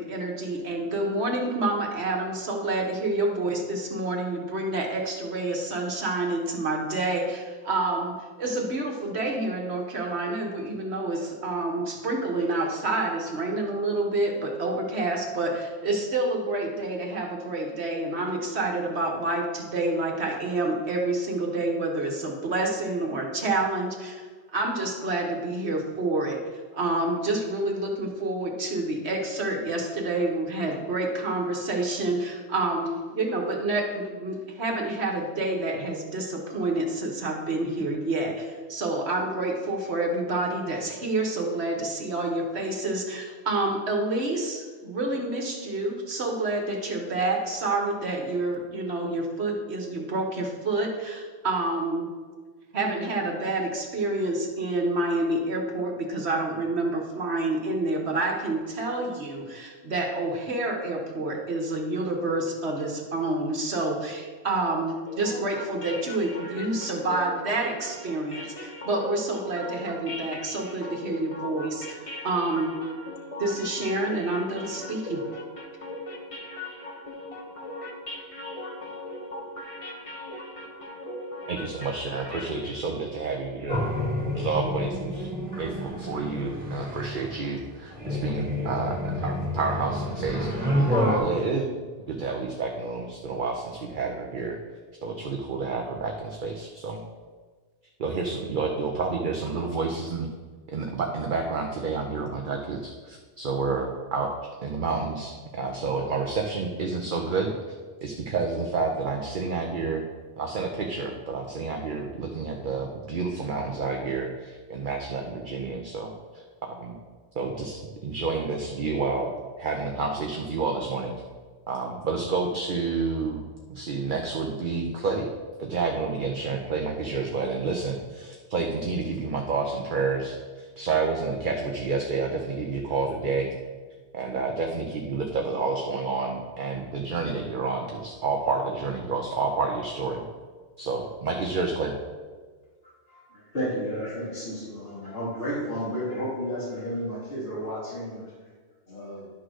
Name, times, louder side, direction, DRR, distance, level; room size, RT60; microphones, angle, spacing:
voice 1, 0.0-24.3 24.5-52.1 52.7-72.8 73.4-75.2, right 2 dB, 70° right, 1 dB, 1.6 m, -28 dB
sound 1, 65.1-82.9, left 1 dB, 30° left, 1.1 m, -39 dB
voice 2, 81.5-83.9 84.3-85.3 85.6-91.7 92.1-94.6 95.0-97.0 98.0-100.3 100.7-104.3 104.6-107.5 108.0-110.0 110.4-116.9 117.4-119.3 119.6-121.2 121.7-123.4 123.7-125.3 125.6-133.5 134.1-140.3 140.8-142.0, right 4 dB, 50° right, 1 dB, 0.9 m, -29 dB
sound 2, 83.7-91.2, left 1 dB, 35° right, 2.8 m, -29 dB
voice 3, 142.8-148.5 148.9-149.3, equal, 55° left, -9 dB, 3.5 m, -32 dB
11.0 x 3.8 x 6.3 m, 1.5 s
omnidirectional pair, 1.2 m